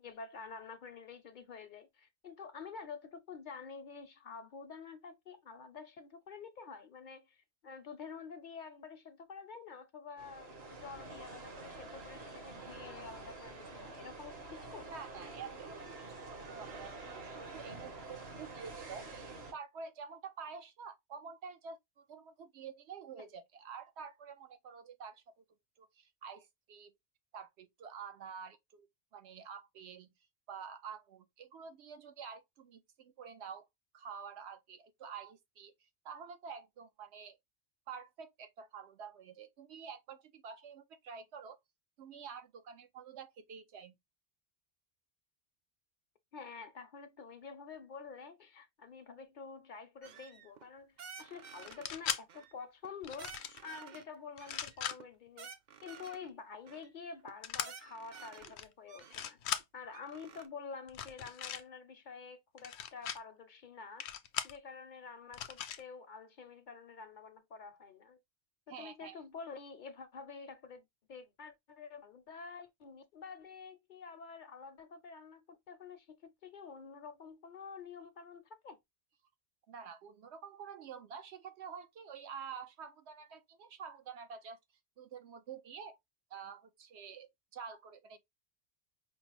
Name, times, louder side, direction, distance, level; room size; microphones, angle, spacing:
voice 1, 0.0-14.9 46.3-55.5 55.8-59.4 59.7-64.1 64.4-68.2 68.8-78.8, left 5 dB, 55° left, 0.6 m, -49 dB
sound 1, 10.2-19.5, right 3 dB, 70° right, 1.4 m, -48 dB
voice 2, 14.9-25.4 25.8-26.9 27.3-28.9 29.1-30.1 30.5-33.7 33.9-37.4 37.9-41.6 42.0-44.0 68.7-69.2 79.7-84.6 85.0-86.0 86.3-88.2, right 6 dB, 85° right, 1.0 m, -48 dB
sound 2, 50.0-50.7 51.0-51.9 52.3-52.9 53.2-54.0 54.4-56.3 56.7-56.9 57.2-57.3 57.6-58.5 58.9-60.5, right 6 dB, 55° right, 0.6 m, -52 dB
sound 3, 51.6-52.2 53.0-53.6 54.4-55.0 57.4-57.7 58.4-58.6 59.0-59.6 60.9-61.6 62.6-63.2 64.0-64.6 65.3-65.8, left 9 dB, 80° left, 0.8 m, -39 dB
5.2 x 2.0 x 3.0 m
omnidirectional pair, 1.1 m